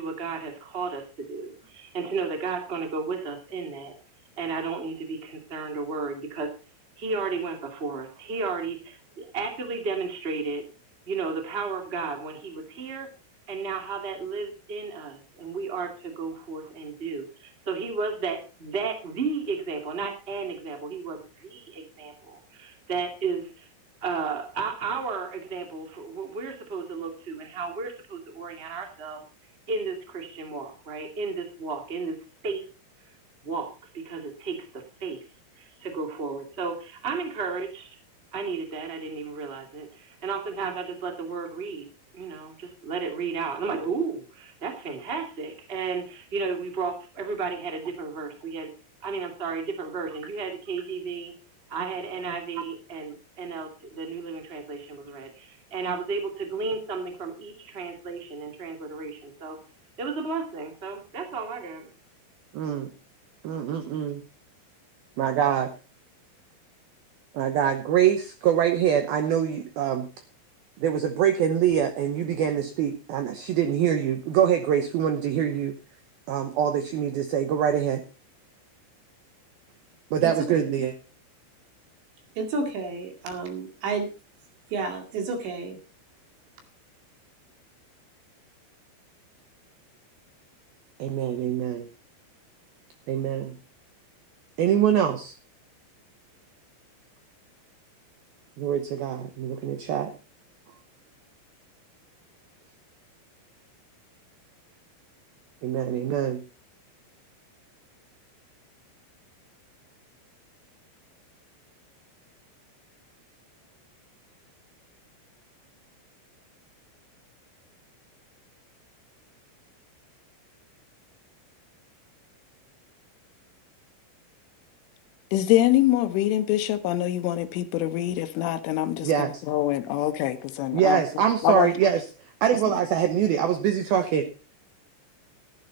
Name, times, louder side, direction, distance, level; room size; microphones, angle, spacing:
voice 1, 0.0-4.0 4.4-6.5 7.0-10.6 11.0-13.1 13.5-23.7 24.0-29.2 29.7-32.1 32.4-32.6 33.0-33.1 33.4-38.0 38.3-41.9 42.1-48.7 49.0-51.3 51.7-59.6 60.0-61.9, right 4 dB, 30° right, 1.2 m, -33 dB
voice 2, 62.5-62.9 63.4-64.2 65.2-65.7 67.3-70.1 70.8-75.7 76.3-78.0 80.1-80.9 91.0-91.9 93.1-93.6 94.6-95.3 98.6-100.1 105.6-106.4 129.0-129.4 130.7-134.2, right 9 dB, 85° right, 2.1 m, -24 dB
voice 3, 82.4-84.1 84.7-85.8, right 4 dB, 65° right, 4.3 m, -31 dB
voice 4, 125.3-131.0 131.4-131.7, left 13 dB, 80° left, 3.4 m, -24 dB
14.0 x 11.5 x 4.1 m
omnidirectional pair, 5.8 m